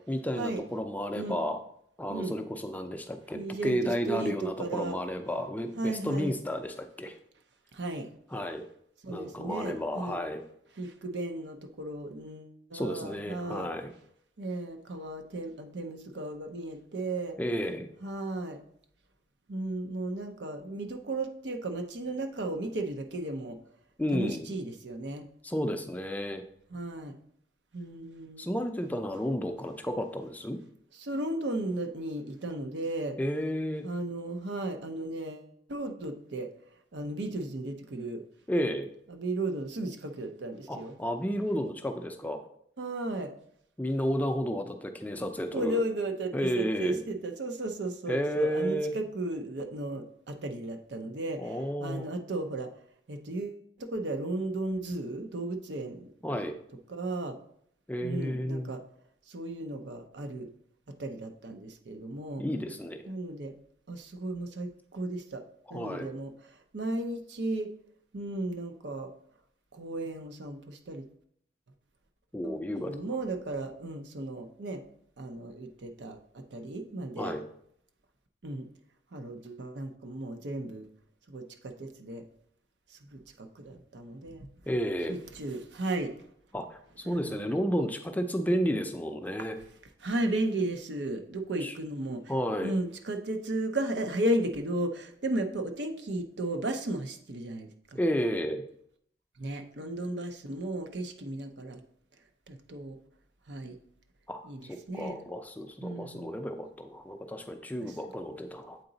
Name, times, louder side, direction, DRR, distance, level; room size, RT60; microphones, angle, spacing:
voice 1, 0.1-1.6 2.0-7.2 8.3-8.6 9.1-10.4 12.7-13.9 17.4-17.9 24.0-24.5 25.4-26.4 28.4-30.6 33.2-33.9 38.5-38.9 40.7-42.4 43.8-45.8 46.3-47.0 48.1-48.9 51.4-52.0 56.2-56.6 57.9-58.7 62.4-63.0 65.7-66.1 72.3-73.0 77.2-77.4 84.7-85.1 86.5-89.6 91.6-91.7 92.3-92.7 97.9-98.7 104.3-104.4 104.7-108.8, equal, 10° left, 6 dB, 0.4 m, -32 dB
voice 2, 3.3-5.0 5.8-6.3 7.7-8.1 9.0-10.2 10.8-13.7 14.4-17.4 18.0-18.6 19.5-23.6 24.1-25.3 26.7-27.1 27.7-28.5 30.9-33.2 33.8-36.5 36.9-38.2 39.1-41.0 42.8-43.3 45.5-52.7 53.1-56.4 56.9-57.4 58.0-58.8 59.3-60.5 60.9-62.4 63.1-63.5 63.9-65.4 65.7-67.7 68.1-69.1 69.7-71.0 72.4-74.8 75.2-77.3 78.4-78.7 79.1-80.9 81.3-82.2 82.9-84.5 85.1-86.2 87.0-87.5 90.0-92.2 92.6-98.0 99.4-101.8 102.5-103.0 103.5-103.8 104.4-104.6 104.9-105.2 105.8-106.3 107.8-108.0, right 2 dB, 75° right, 6 dB, 0.7 m, -35 dB
8.0 x 3.9 x 3.9 m, 0.68 s
head